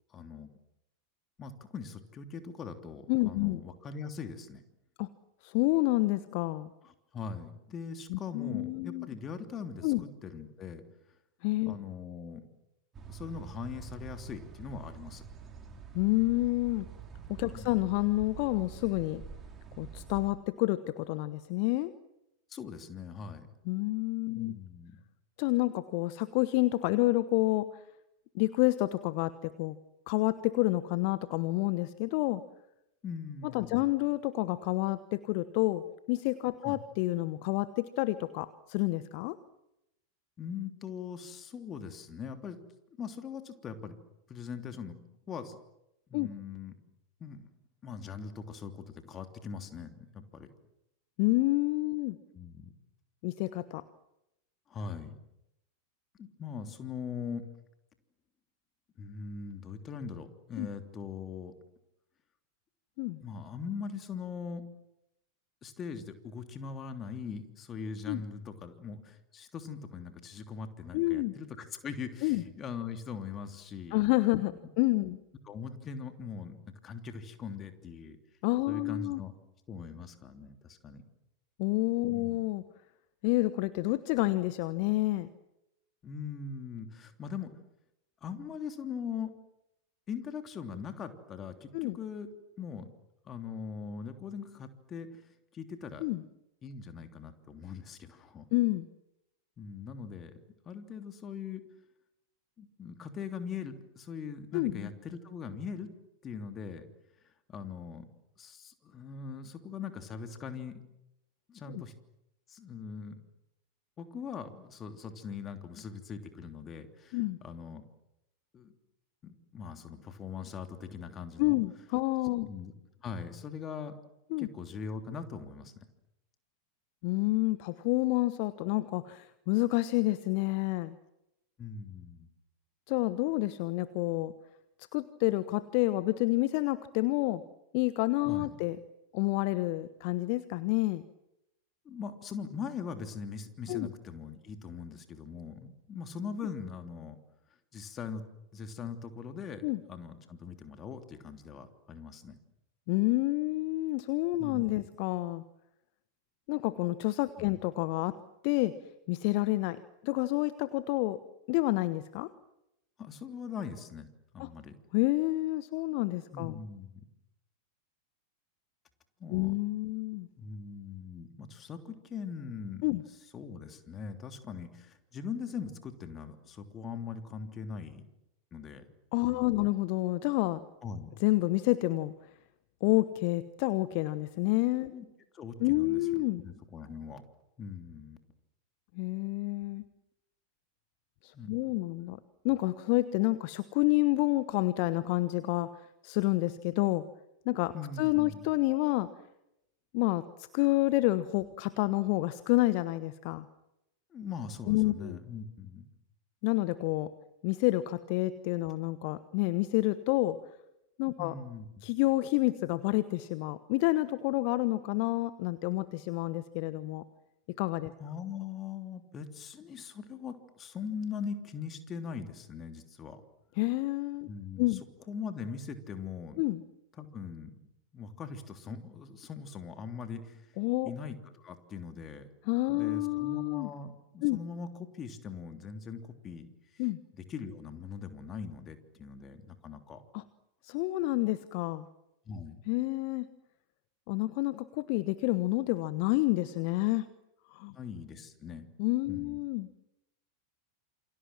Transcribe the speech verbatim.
あの、ま、特に即興系とかだと、うんうあの、ん。分かりやすいですね。あ、そうなんですか。はい。で、しうーかも、やっぱん。りリアルタイムでうん。作ってるので、へあえ。の、そういうのが反映されやすいっていうのはあります。うーん。お客さんの反応がもうすぐにこう伝わってくるってことなんですね。そうですね、はい。うーうん。ん。じゃあなんかこう作品とか色々こうリクエストとかがあって、こう変わってくるのかなとかも思うんですけど、うーまたジャん。ンルとかが変わってくると、見せ方っはい。ていうのも変わってきたりとかするんですか？うんと、そうですね。やっぱり、ま、それはちょっとやっぱりプレゼンテーションのは、うーうん。ん、うん、ま、ジャンルとかそういうことで変わってきますね、やっぱり。うーん。うん。見せ方。はい。まあ、その、うーん、どう言ったらいいんだろう。うん。えっとうん。まあ、あんまりその、ステージで動き回らない、そういうジャうん。ンルとか、もう一つのとこになんか縮こまって何かやっうん。てるとか、そういううん。あの、人もいますし、うん。なんか思いっきりの、もうなんか観客引き込んでっていう、あそういう感じあ。の人もいますからね、確かに。うん。おお。ええ、これってどっちがいいんでしょうね。うーん、ま、でも、あんまりその、インタラクションがなかったら、結うん。局もう、あの、レコーディング買って聴いてたらうん。いいんじゃないかなって思うんですけども。うん。うん、なので、ある程度そういう、うん、過程が見える、そういううん。何かやってるとこが見えるっていうので、あの、すうーん、そこがなんか差別化にちゃんうん。とひつうーん、僕はそそっちになんか結びついてくるので、うん。あの、う、ん、まあ、そのパフォーマンスアート的な感じの、うん、すうはあ。ん、はい、それがうん。結構重要かなと思いますね。うーん、パフォーマンスアート、なんか難しいですね。うん。じゃあ、どうでしょうね、こう、作ってる過程は別に見せなくてもいいかなっはい。て思われる感じですかね？ま、その前は別に見せ見せなうん。くてもいいと思うんですけども、ま、そのうん。分、あの、実際の実際のところで、うん。あの、ちゃんと見てもらおうっていう感じではありますね。うーん、そううん。なんですか。なんかこの著作権とかがあって見せられないとかそういったことではないんですか？あ、それはないですね、あんあ、まり。へえ、そうなんですうんうんか。うん。まうーあ、ん。うーん、ま、著作権、うん。そうですね、確かに自分で全部作ってるなら、そこはあんまり関係ないので。ああ、なるほど。じゃあ、はい。全部見せてもオーケーっちゃオーケーなんですね。オーケーっちゃオッうケーなんですよね、ーん。そこら辺は。うん。へえ。そうん。うなんだ。なんかそれってなんか職人文化みたいな感じがするんですけど、なんか普うんうんうん。通の人には、まあ、作れるほ方の方が少ないじゃないですか。まあ、そうですよね。うんうん。うんうん。なのでこう、見せる過程っていうのはなんかね、見せると、なんうんうんかうん。企業秘密がバレてしまうみたいなところがあるのかななんて思ってしまうんですけれども、いかがですか？ああ、別にそれはそんなに気にしてないですね、実は。へえ。うん、そうん。こまで見せても、うん。多分分かる人そそもそもあんまりおお。いないかなっていうので、はで、そのまあ。まそのうん。ままコピーしても全然コピうん。ーできるようなものでもないのでっていうので、なかなか。あ、そうなんですか。はい。へえ。あ、なかなかコピーできるものではないんですね。ないですね。うーうん。ん。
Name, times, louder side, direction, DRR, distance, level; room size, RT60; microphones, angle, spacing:
voice 1, 0.1-0.5 1.4-4.6 6.8-10.8 11.6-12.5 13.1-15.2 17.5-17.8 22.5-23.5 24.3-25.0 33.0-33.9 36.6-36.7 40.4-42.6 43.0-44.0 44.3-45.0 45.3-45.6 46.1-46.7 47.2-47.5 47.8-50.5 52.3-52.7 54.7-55.2 56.2-57.4 59.0-61.5 63.2-64.6 65.6-74.0 74.5-74.6 75.5-78.2 78.7-79.3 79.7-81.0 82.1-82.4 86.0-87.5 88.2-89.3 90.1-92.3 92.6-92.9 93.2-95.2 95.5-96.0 96.6-98.5 99.6-100.3 100.6-101.6 102.6-105.9 106.2-106.8 107.5-108.1 108.4-110.8 111.5-111.9 112.5-113.2 114.0-117.8 118.5-118.7 119.2-121.6 122.4-122.7 123.0-124.0 124.4-125.7 131.6-132.3 138.3-138.5 141.8-147.2 147.7-148.2 148.5-152.4 154.4-154.7 157.4-157.6 163.0-164.1 164.3-164.8 166.3-167.0 169.2-169.5 170.4-172.8 173.3-178.0 178.5-178.9 179.2-179.6 180.8-181.1 184.9-185.0 185.3-187.2 187.6-188.2 191.3-191.5 197.7-198.5 204.1-205.9 211.2-211.8 218.0-223.2 224.3-224.8 225.1-226.4 227.0-227.5 227.9-230.5 230.9-232.3 232.7-236.5 236.7-236.8 237.1-240.0 242.2-242.6 247.7-248.7 249.1-249.4, left 6 dB, 25° left, 7 dB, 3.2 m, -41 dB
voice 2, 3.1-3.6 5.0-5.1 5.4-6.7 8.1-9.1 9.8-10.0 11.4-11.7 15.9-16.8 17.3-19.2 19.8-21.9 23.7-24.5 25.4-27.7 28.3-29.8 30.1-32.4 33.5-35.8 36.1-39.4 46.1-46.3 51.2-52.2 53.2-53.8 60.6-60.7 63.0-63.2 68.1-68.2 70.9-71.3 72.2-72.4 73.9-75.2 78.4-79.2 81.6-82.6 83.2-85.3 91.7-92.0 96.0-96.2 98.5-98.9 104.5-104.9 111.7-111.8 117.1-117.4 121.4-122.5 124.3-124.5 127.0-131.0 132.9-134.3 134.9-137.4 137.7-138.8 139.1-141.0 143.7-143.9 149.6-149.8 152.9-155.4 156.5-158.2 158.4-158.7 159.1-161.2 161.5-162.3 164.4-164.5 164.9-166.6 169.3-170.3 172.8-173.0 179.1-180.6 181.2-182.1 182.8-184.9 185.6-186.4 188.9-189.8 191.2-192.2 192.4-197.0 197.4-199.1 199.9-203.5 204.7-205.1 206.4-207.1 207.4-210.4 211.0-211.3 211.8-217.0 217.6-217.9 223.6-224.3 224.6-224.8 226.4-226.6 230.6-230.9 232.5-233.7 234.2-234.4 236.8-237.0 240.1-240.2 240.6-241.9 242.7-243.3 244.1-247.1 247.5-247.7 248.8-249.7, left 20 dB, 45° left, 15 dB, 1.0 m, -29 dB
sound 1, 12.9-20.3, right 6 dB, 20° right, 4.8 m, -46 dB
28.5 x 25.5 x 7.6 m, 0.86 s
figure-of-eight pair, 90°, 0 cm